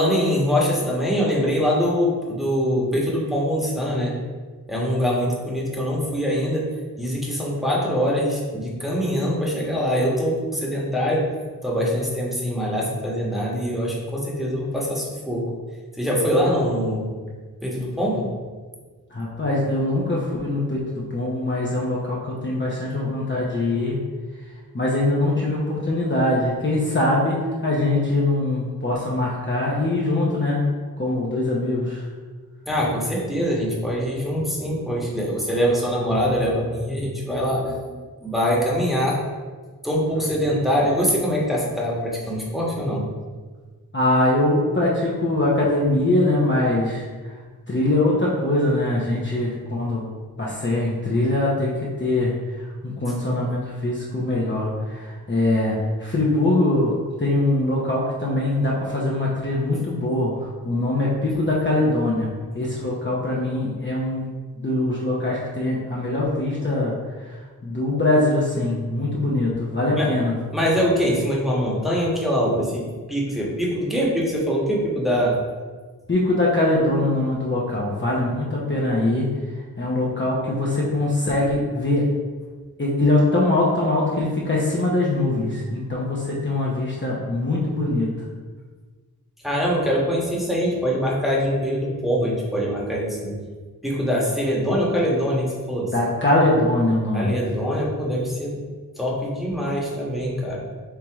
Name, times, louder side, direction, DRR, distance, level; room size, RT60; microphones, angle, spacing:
voice 1, 0.0-4.1 4.7-6.6 7.0-11.2 11.6-15.4 16.0-17.1 17.6-18.2 32.7-37.8 38.2-39.2 39.8-43.0 70.0-70.1 70.5-72.8 73.1-75.3 89.4-93.3 93.8-95.9 97.1-98.6 99.0-100.6, equal, ahead, -5 dB, 1.4 m, -23 dB
voice 2, 19.1-20.8 21.1-24.0 24.4-30.6 31.0-32.1 43.9-47.4 47.7-50.0 50.4-62.3 62.5-64.3 64.6-70.3 76.1-79.3 79.8-82.0 82.8-88.1 95.9-97.4, left 2 dB, 30° left, -6 dB, 0.9 m, -22 dB
4.7 x 2.8 x 3.6 m, 1.4 s
cardioid pair, 40°, 39 cm